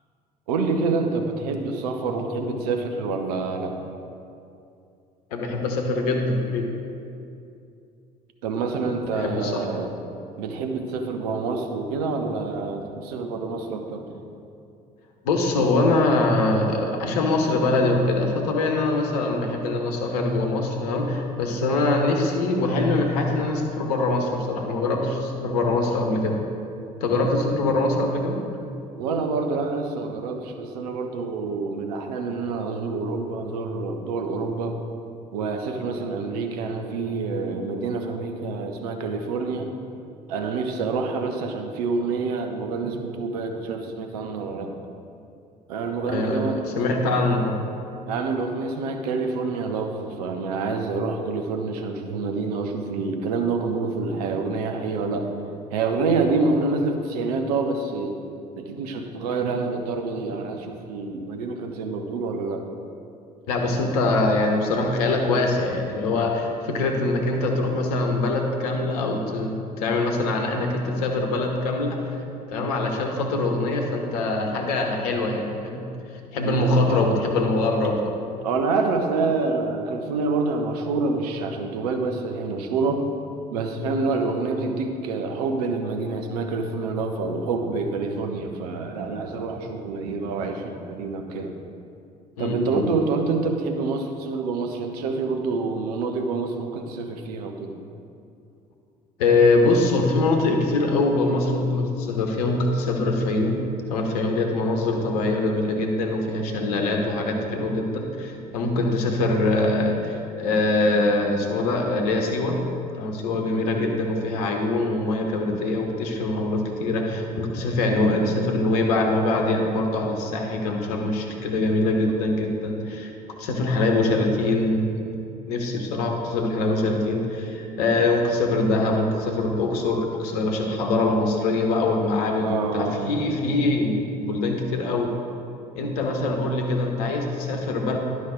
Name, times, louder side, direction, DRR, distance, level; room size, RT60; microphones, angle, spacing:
voice 1, 0.5-3.8 8.4-9.9 10.4-14.0 27.1-27.4 29.0-34.8 35.3-39.7 40.3-44.7 45.7-46.6 48.1-55.3 55.7-58.2 58.6-62.7 76.4-77.2 78.4-83.1 83.5-91.5 92.4-97.7 113.5-114.1 132.4-133.2, right 4 dB, 70° right, 4 dB, 0.8 m, -27 dB
voice 2, 5.3-6.7 9.1-9.6 15.2-26.4 27.0-28.4 46.1-47.5 63.5-72.2 72.5-75.8 76.3-78.0 84.1-84.3 92.4-92.8 99.2-103.6 103.9-112.6 112.9-123.1 123.4-125.0 125.5-135.1 135.7-138.0, left 2 dB, 70° left, 2 dB, 1.0 m, -23 dB
11.5 x 5.3 x 3.8 m, 2.6 s
figure-of-eight pair, 55°, 21 cm